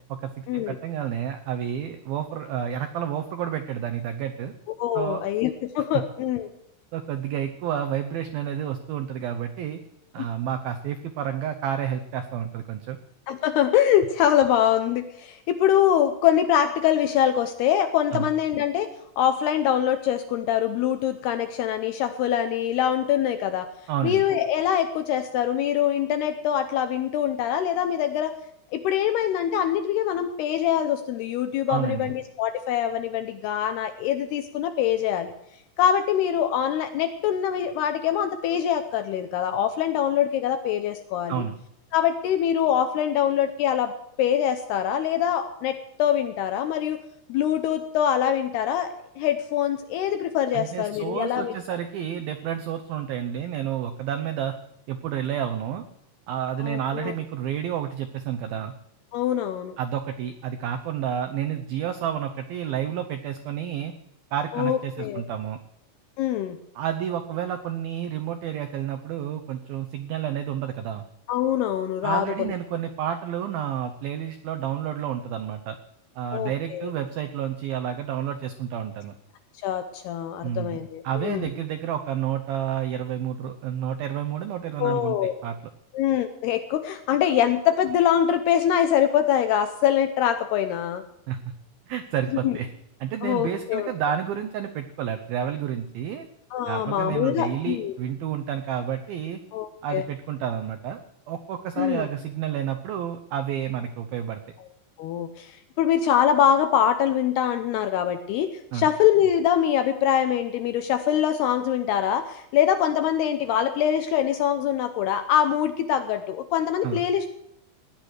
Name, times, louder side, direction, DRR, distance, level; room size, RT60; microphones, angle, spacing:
voice 1, 0.1-4.5 4.9-5.2 5.9-6.0 6.9-9.8 10.1-13.0 18.1-18.3 23.9-24.2 31.7-32.1 41.3-41.5 50.5-54.6 54.9-55.8 56.3-58.7 59.8-63.9 64.3-65.6 66.8-71.0 72.0-75.8 76.2-79.1 80.4-85.6 91.3-91.4 91.9-92.7 93.0-96.3 96.7-99.4 99.8-101.0 101.3-104.4 108.7-108.9 116.8-117.0, right 9 dB, 90° right, 7 dB, 2.0 m, -30 dB
voice 2, 4.8-6.5 10.2-10.3 13.3-18.9 19.2-23.7 24.0-28.3 28.7-35.3 35.8-41.4 41.9-47.0 47.3-51.5 56.6-57.1 59.1-59.8 64.5-65.2 66.2-66.6 71.3-72.5 76.3-76.9 79.6-81.5 84.8-85.3 85.9-91.0 92.4-92.6 93.2-93.9 96.5-98.0 99.5-100.0 101.8-102.1 105.0-117.3, left 10 dB, 80° left, 8 dB, 2.4 m, -24 dB
16.5 x 10.5 x 6.4 m, 0.78 s
omnidirectional pair, 5.4 m